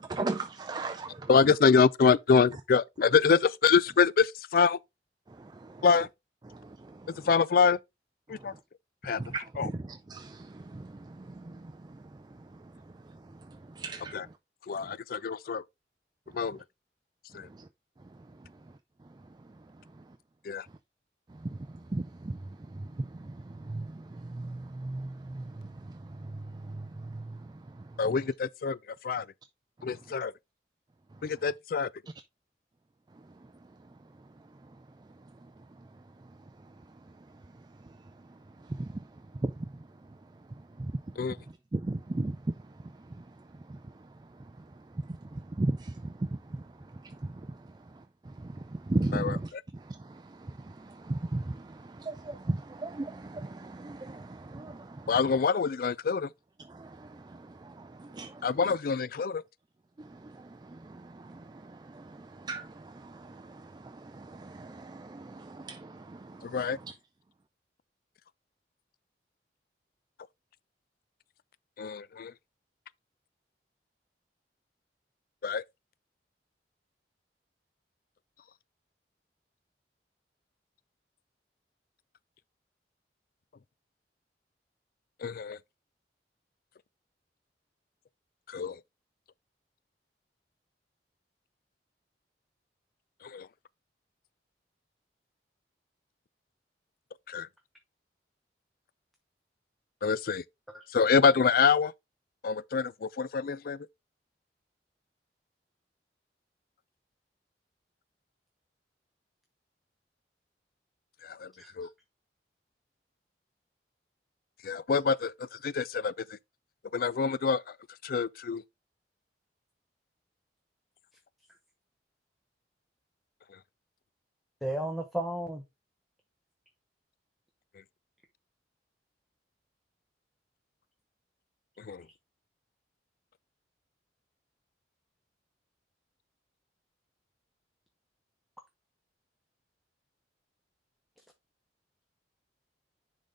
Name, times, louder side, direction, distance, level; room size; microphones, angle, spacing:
voice 1, 0.0-1.3 5.3-5.9 6.5-7.3 8.3-8.6 9.2-14.3 14.8-14.9 17.3-17.7 18.4-18.5 21.3-28.0 38.3-39.1 39.4-39.7 40.6-40.9 41.7-43.3 43.5-43.9 44.4-55.2 56.6-58.7 60.0-66.9, right 2 dB, 25° right, 0.4 m, -38 dB
voice 2, 1.3-4.8 5.8-6.1 7.3-7.8 8.3-8.5 9.0-9.2 9.6-9.7 14.1-14.2 14.7-15.6 16.3-16.6 17.3-17.5 20.5-20.7 28.0-28.8 29.0-29.3 29.8-30.3 31.2-31.9 41.2-41.4 49.1-49.4 55.1-56.3 58.4-59.4 66.4-66.8 71.8-72.3 75.4-75.6 85.2-85.6 88.5-88.8 93.2-93.5 97.3-97.5 100.0-100.4 100.9-101.9 102.4-103.9 111.2-111.5 111.8-111.9 114.6-115.3 115.6-116.1 116.9-117.7 118.0-118.6 131.9-132.0, left 5 dB, 55° left, 0.4 m, -25 dB
voice 3, 111.6-111.9 114.9-115.0 124.6-125.6, right 1 dB, ahead, 0.9 m, -34 dB
10.0 x 3.9 x 3.4 m
head